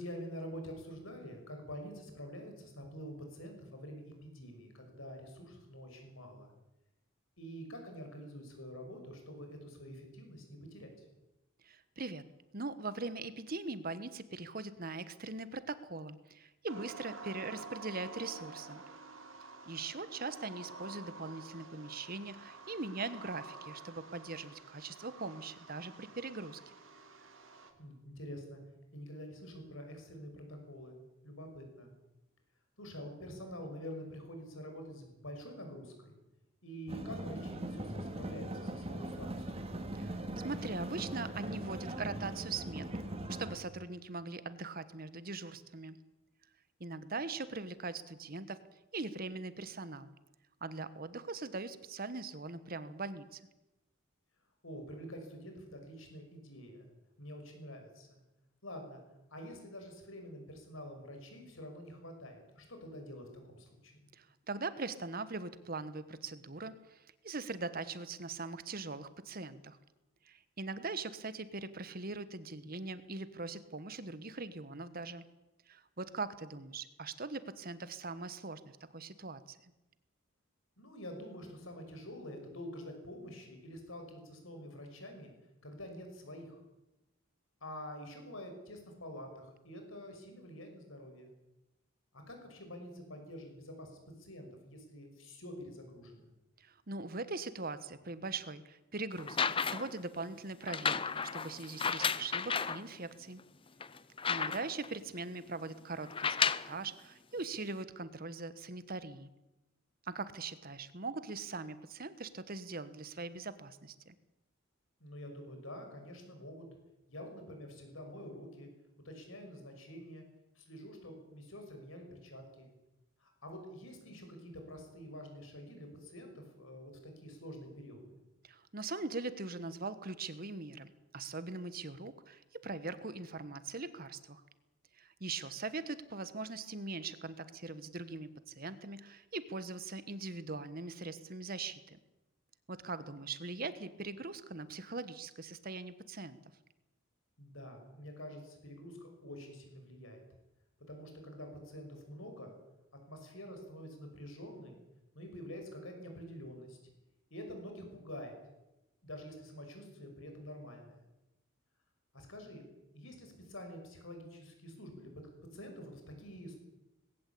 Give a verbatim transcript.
друзьями на работе обсуждали, как больницы справляются с наплывом пациентов во время эпидемии, когда ресурсов, ну, очень мало. И как они организуют свою работу, чтобы эту свою эффективность не потерять? Привет! Ну, во время эпидемии больницы переходят на экстренные протоколы и быстро перераспределяют ресурсы. Еще часто они используют дополнительные помещения и меняют графики, чтобы поддерживать качество помощи даже при перегрузке. М, Интересно. Я никогда не слышал про экстренные протоколы. Любопытно. Слушай, а вот персоналу, наверное, приходится работать с большой нагрузкой. И как врачи и медсестры справляются со ситуацией? Смотри, обычно они вводят ротацию смен, чтобы сотрудники могли отдыхать между дежурствами. Иногда еще привлекают студентов или временный персонал, а для отдыха создают специальные зоны прямо в больнице. О, привлекать студентов– это отличная идея. Мне очень нравится. Ладно, а если даже с временным персоналом врачей все равно не хватает, что тогда делать в таком случае? Тогда приостанавливают плановые процедуры и сосредотачиваются на самых тяжелых пациентах. Иногда еще, кстати, перепрофилируют отделением или просят помощи других регионов даже. Вот как ты думаешь, а что для пациентов самое сложное в такой ситуации? Ну, я думаю, что самое тяжелое– это долго ждать помощи или сталкиваться с новыми врачами, когда нет своих. А еще бывает тесно в палатах, и это сильно влияет на здоровье. А как вообще больницы поддерживают безопасность пациентов, если все перезагружено? Ну, в этой ситуации при большой перегрузке проводят дополнительные проверки, чтобы снизить риск ошибок и инфекций. Иногда еще перед сменами проводят короткий инструктаж и усиливают контроль за санитарией. А как ты считаешь, могут ли сами пациенты что-то сделать для своей безопасности? Ну, я думаю, да, конечно, могут. Я вот, например, всегда мою руки, уточняю назначение, слежу, чтобы медсестры меняли перчатки. А вот есть ли еще какие-то простые важные шаги для пациентов э, вот в такие сложные периоды? На самом деле ты уже назвал ключевые меры, особенно мытье рук и проверку информации о лекарствах. Еще советуют по возможности меньше контактировать с другими пациентами и пользоваться индивидуальными средствами защиты. Вот как думаешь, влияет ли перегрузка на психологическое состояние пациентов? Да, мне кажется, перегрузка очень сильно влияет, потому что когда пациентов много, атмосфера становится напряженной, но и появляется какая-то неопределенность. И это многих пугает, даже если самочувствие при этом нормальное. А скажи, есть ли специальные психологические службы для пациентов вот в такие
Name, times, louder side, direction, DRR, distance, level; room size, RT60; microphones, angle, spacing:
voice 1, 0.0-6.5 7.4-10.9 27.8-28.6 28.9-31.0 31.2-31.9 32.8-36.2 36.6-39.7 54.6-56.9 57.2-58.2 58.6-59.0 59.3-64.1 80.8-85.3 85.6-86.6 87.6-91.3 92.1-96.2 115.0-116.6 117.1-118.7 119.0-120.2 120.6-122.7 123.2-128.0 147.4-150.2 150.9-152.5 153.1-154.8 155.1-156.8 157.3-158.4 159.0-161.0 162.1-162.6 162.9-166.6, equal, 70° left, 4 dB, 5.9 m, -47 dB
voice 2, 11.6-12.2 12.5-18.8 19.7-26.6 39.9-40.2 40.4-43.0 43.3-46.0 46.8-48.6 48.9-50.1 50.6-53.4 64.1-69.8 70.2-75.2 75.7-79.7 96.6-103.4 104.3-109.3 110.0-114.1 128.4-134.4 135.0-142.0 142.7-146.4, right 3 dB, 45° right, 13 dB, 1.3 m, -41 dB
sound 1, 16.7-27.7, right 3 dB, 70° right, 3.0 m, -50 dB
sound 2, 36.9-43.6, right 1 dB, 30° right, 2.1 m, -40 dB
sound 3, 99.2-100.0 100.7-102.8 103.4-103.5 103.8-104.9 106.0-106.7 107.7-107.8, left 6 dB, 25° left, 0.6 m, -33 dB
20.0 x 17.0 x 8.5 m, 0.96 s
head